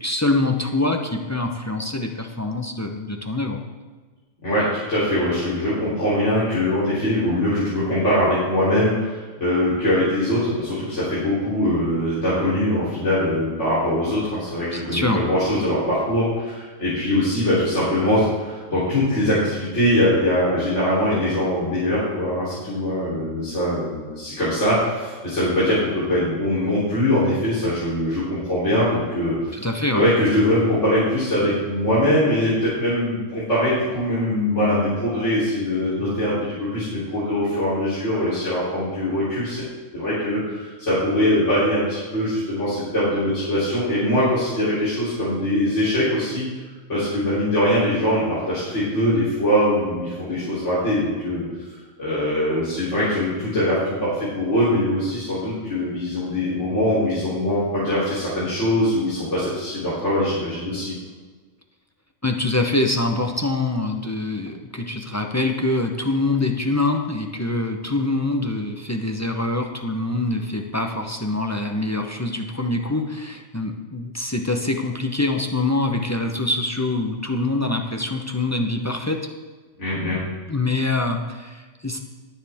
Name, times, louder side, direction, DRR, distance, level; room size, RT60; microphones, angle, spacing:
voice 1, 0.0-3.6 14.7-15.2 29.5-30.1 62.2-79.3 80.5-82.0, left 2 dB, 15° left, 4 dB, 0.6 m, -24 dB
voice 2, 4.4-29.7 29.9-39.6 39.9-46.5 46.9-51.4 52.0-60.9 79.8-80.2, left 1 dB, 60° left, -11 dB, 3.9 m, -22 dB
20.5 x 7.5 x 3.5 m, 1.3 s
omnidirectional pair, 1.4 m